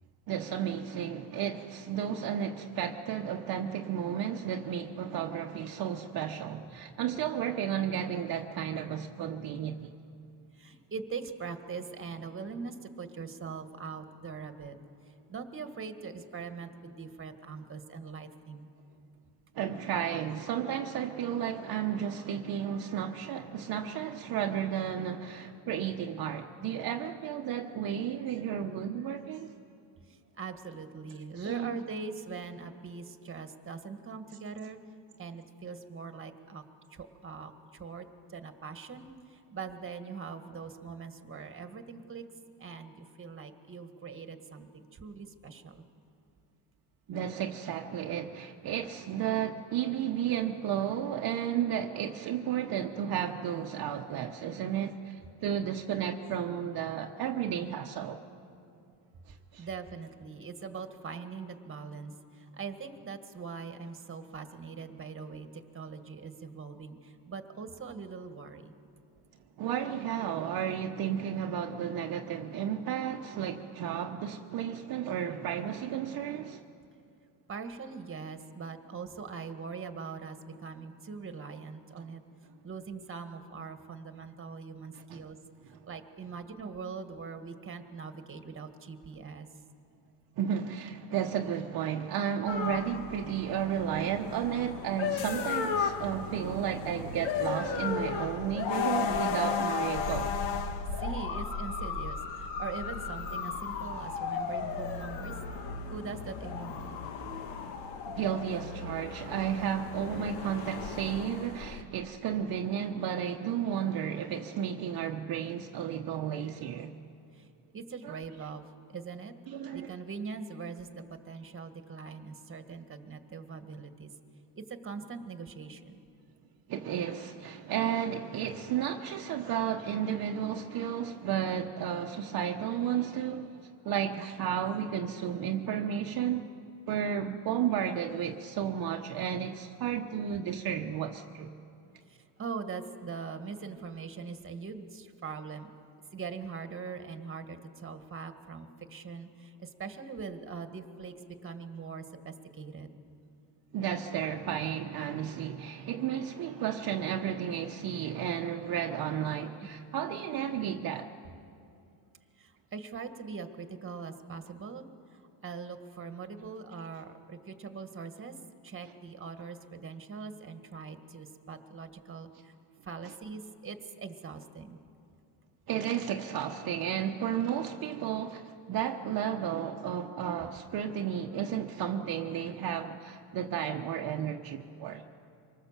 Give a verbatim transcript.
That's amazing. It's those unexpected, authentic moments that make photography so special. I'm still working on getting that kind of a spontaneity. It takes practice and a willingness to put yourself out there a bit. Don't be afraid to experiment with different angles and lighting. I'm trying. Sometimes I feel like I'm just taking snapshot, snapshots rather than creating art. Do you ever feel that way with your woodworking? Absolutely. There are days when a piece just doesn't come together and it feels more like a, cho- a chore than a passion. But then you have those moments where everything clicks and you feel like you've created something truly special. That's exactly it. It's the E B B and flow, and it's important to have those outlets, isn't it? To disconnect from the everyday hustle. Definitely. It's about finding that balance. I think that's why I'm so fascinated by the way technology is evolving, but also a little worried. Why how are you thinking about the negative impacts like job displacement or privacy concerns? Partially, yes, but also I worry about us becoming too reliant on it, losing some of our fundamental human skills. Like, imagine a world where we can't navigate without G P S. That's a good point. I'm already pretty uh, reliant on it. I sometimes uh, feel like I get lost in my own neighborhood without my phone. C is insidious, or even something as simple as remembering phone numbers. Who does that anymore? Guilty as charged. I have all my contacts saved. It's convenient, but I do wonder if it's making our brains a little lazier. It's a trade-off, isn't it? The convenience versus the potential decline in certain cognitive abilities. It's a constant negotiation. It is. And it's not just about individual skills, but uh, societal ones too. Like how we consume information. We're bombarded with so much, and it's hard to discern what's true. Oh, that's the misinformation is a huge problem. It's getting harder and harder to tell fact from fiction, especially with uh, deepfakes becoming more sophisticated. That's terrifying, honestly. It makes me question everything I see and read online. How do you navigate that? I try to be as critical as possible. I look for multiple or reputable sources, check the author's credentials, and try to spot logical fallacies. It's exhausting. It is exhausting, and for most people, that level of uh, scrutiny isn't something they have the time or energy for.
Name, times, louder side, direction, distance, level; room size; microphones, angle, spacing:
voice 1, 0.3-9.9 19.5-29.5 31.4-31.7 47.1-58.2 59.3-59.7 69.6-76.7 84.9-85.2 85.7-85.8 90.4-100.4 108.1-116.9 118.0-118.1 119.5-119.9 126.7-136.4 136.9-141.5 153.7-161.1 175.7-185.0, right 9 dB, 55° right, 1.0 m, -33 dB
voice 2, 10.5-14.8 15.0-18.7 30.1-34.8 35.2-36.6 36.9-42.2 42.6-45.9 59.6-68.8 77.5-82.2 82.6-85.4 85.7-89.5 101.0-105.3 105.9-107.0 117.3-117.5 117.7-118.6 118.9-119.3 119.7-124.1 124.6-126.0 136.9-137.1 142.1-145.7 146.1-151.1 151.4-153.0 159.6-159.8 162.4-164.9 165.1-168.4 168.6-172.6 172.8-174.8, right 5 dB, 30° right, 1.7 m, -42 dB
sound 1, 92.5-111.8, left 6 dB, 80° left, 1.6 m, -35 dB
25.0 x 19.5 x 7.4 m
cardioid pair, 110°, 43 cm